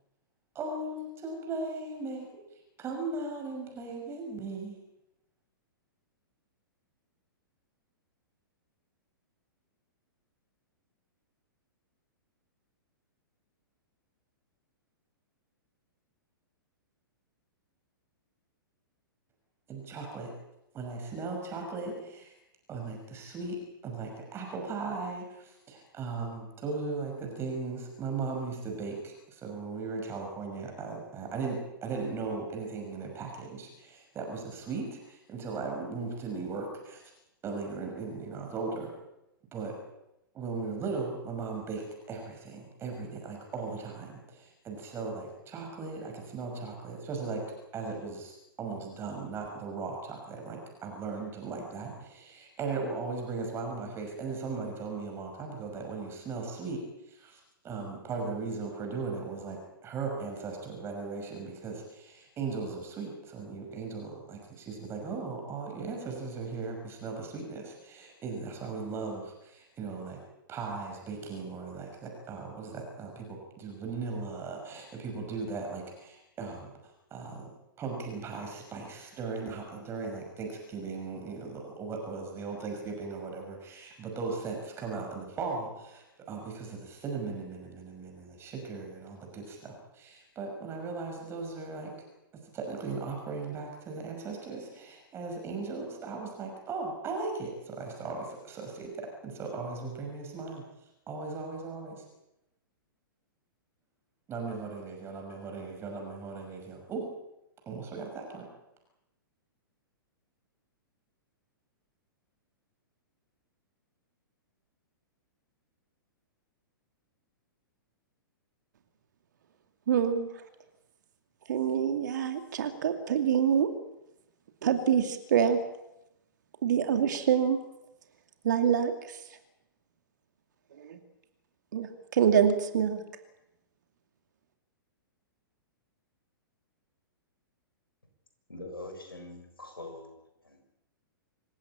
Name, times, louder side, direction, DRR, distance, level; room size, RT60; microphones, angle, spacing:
voice 1, 0.5-2.3 2.8-4.8 19.7-20.3 20.7-22.3 22.7-23.6 23.8-37.0 37.4-38.9 39.5-39.7 40.3-47.4 47.7-57.4 57.6-70.2 70.5-76.7 77.1-77.4 77.8-91.9 92.5-100.6 101.1-102.0 104.3-107.1 107.7-108.5, right 4 dB, 20° right, 2 dB, 5.9 m, -37 dB
voice 2, 119.9-120.3 121.5-123.7 124.6-125.6 126.6-127.6 128.4-129.4 130.7-131.0 131.7-133.0, right 8 dB, 55° right, 7 dB, 2.5 m, -26 dB
voice 3, 138.5-140.1 140.4-140.6, left 2 dB, 80° left, 5 dB, 7.0 m, -43 dB
26.5 x 16.0 x 8.8 m, 0.88 s
figure-of-eight pair, 110°, 12 cm